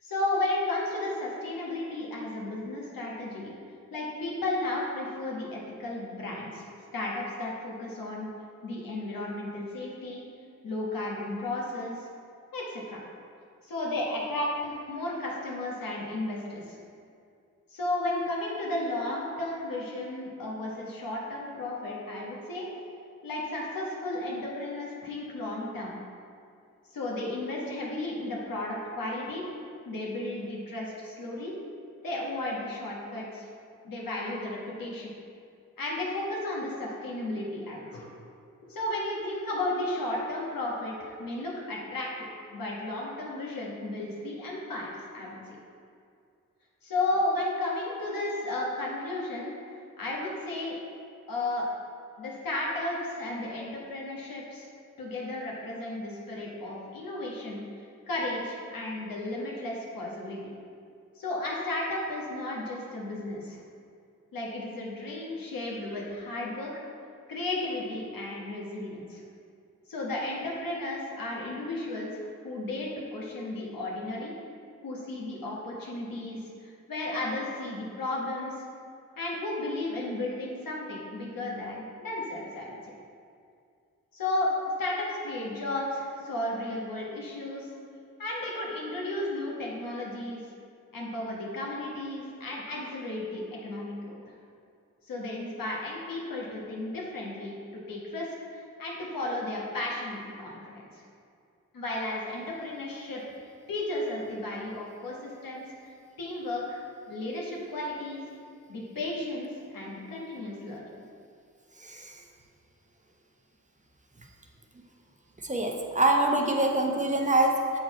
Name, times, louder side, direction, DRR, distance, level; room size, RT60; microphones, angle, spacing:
voice 1, 0.0-3.5 3.9-8.3 8.6-10.2 10.6-12.0 12.5-13.0 13.7-16.8 17.7-22.7 23.2-25.9 26.9-29.4 29.8-31.5 32.0-33.5 33.8-35.1 35.8-38.1 38.6-45.6 46.8-49.5 50.0-50.7 51.3-51.7 52.2-54.7 55.0-57.6 58.1-60.5 61.2-63.6 64.3-66.7 67.3-69.2 69.9-74.3 74.8-78.7 79.2-82.8 84.1-84.5 84.8-87.7 88.2-90.4 90.9-94.1 95.1-101.0 101.7-105.6 106.2-108.2 108.7-110.9, left 2 dB, 75° left, -3 dB, 1.5 m, -34 dB
voice 2, 115.4-117.8, right 2 dB, 20° right, 1 dB, 0.8 m, -24 dB
6.7 x 4.2 x 4.3 m, 2.4 s
cardioid pair, 55°, 34 cm